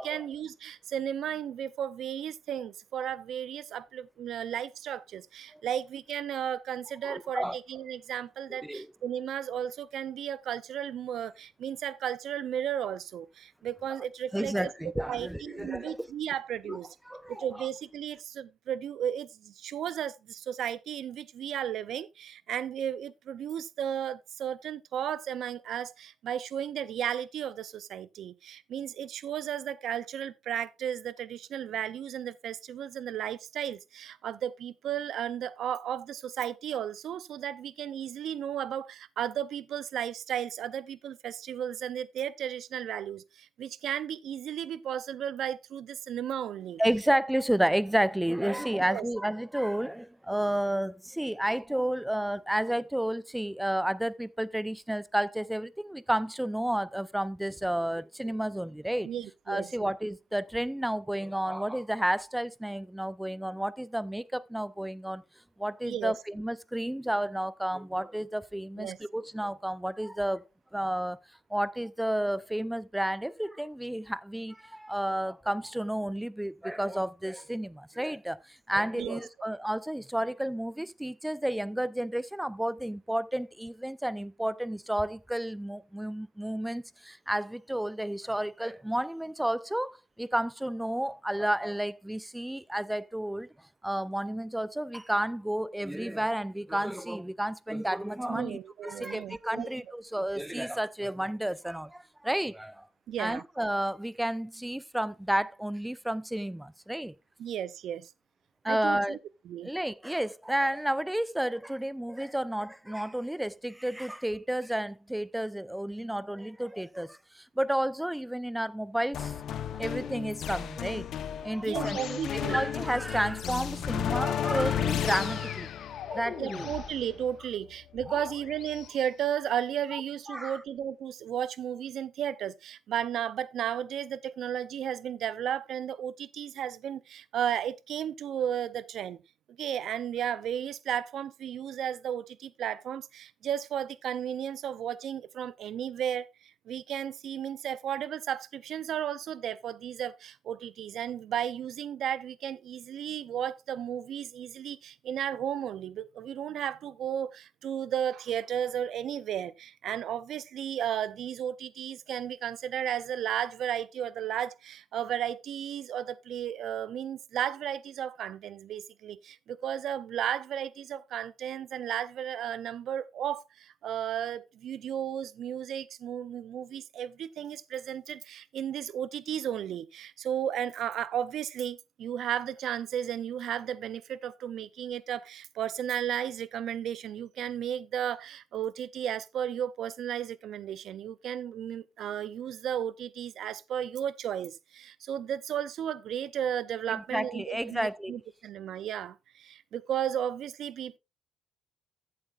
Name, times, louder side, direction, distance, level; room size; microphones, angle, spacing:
voice 1, 0.0-14.7 15.1-16.9 17.3-46.8 48.9-49.1 59.0-59.9 65.8-66.1 68.8-69.0 78.9-79.2 98.3-99.7 103.1-103.4 107.4-108.1 108.7-109.2 109.5-109.7 121.6-122.6 126.4-139.2 139.6-201.0, right 10 dB, 70° right, 0.5 m, -34 dB
voice 2, 7.0-7.6 8.5-8.9 14.3-16.1 16.7-16.8 17.1-17.7 46.8-59.1 59.5-65.2 65.6-71.2 71.5-93.5 93.8-102.9 103.2-107.1 108.6-109.2 109.6-119.3 119.7-121.1 121.4-125.7 126.0-126.9 128.1-128.3 130.3-130.6 196.9-198.1, right 1 dB, 5° right, 0.5 m, -31 dB
sound 1, 119.1-128.9, left 9 dB, 70° left, 0.8 m, -34 dB
14.5 x 7.5 x 2.4 m
cardioid pair, 90°, 0 cm